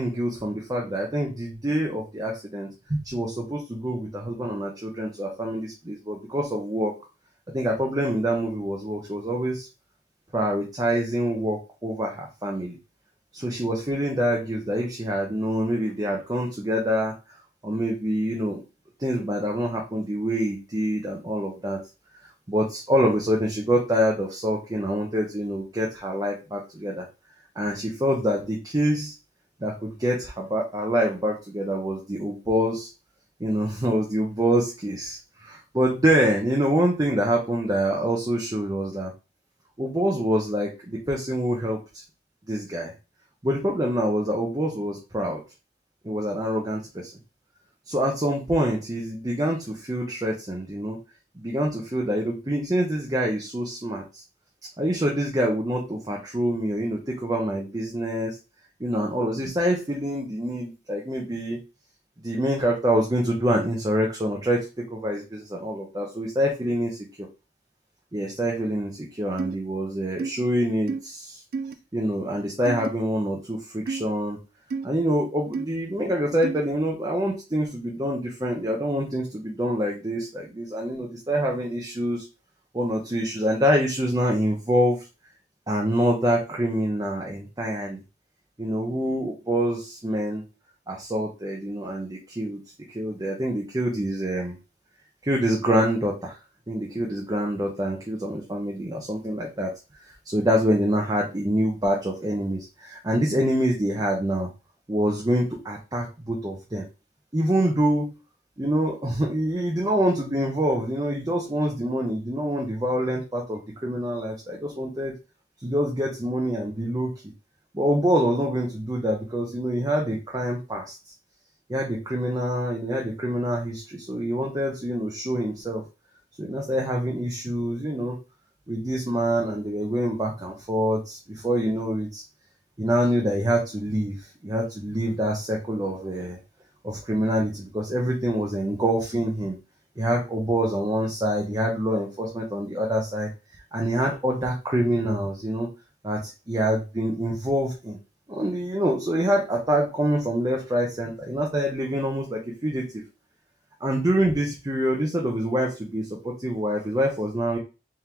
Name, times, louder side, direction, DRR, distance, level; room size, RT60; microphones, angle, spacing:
voice 1, 0.0-6.9 7.5-9.7 10.3-12.8 13.3-17.1 17.6-18.6 19.0-21.8 22.5-27.1 27.6-29.1 29.6-32.9 33.4-39.1 39.8-42.0 42.5-42.9 43.4-45.4 46.0-47.1 47.9-51.0 51.4-54.2 54.8-58.3 58.8-61.6 62.2-67.3 68.1-71.4 71.9-74.4 74.8-82.2 82.7-85.0 85.7-88.0 88.6-90.4 90.9-92.6 92.9-94.5 95.2-96.4 96.7-99.7 100.3-104.5 104.9-106.9 107.3-108.1 108.6-115.1 115.6-117.1 117.7-121.0 121.7-125.8 126.4-128.2 128.7-132.2 132.8-136.4 136.8-139.6 140.0-143.3 143.7-145.7 146.0-148.0 148.3-153.0 153.8-157.6, equal, 20° right, -1 dB, 0.6 m, -26 dB
sound 1, 69.4-69.6 70.2-70.3 70.9-71.0 71.5-71.7 72.7-72.9 73.9-74.0 74.7-74.9 75.5-75.7 76.4-76.6, right 4 dB, 55° right, 0.3 m, -29 dB
3.6 x 3.5 x 2.9 m, 0.29 s
head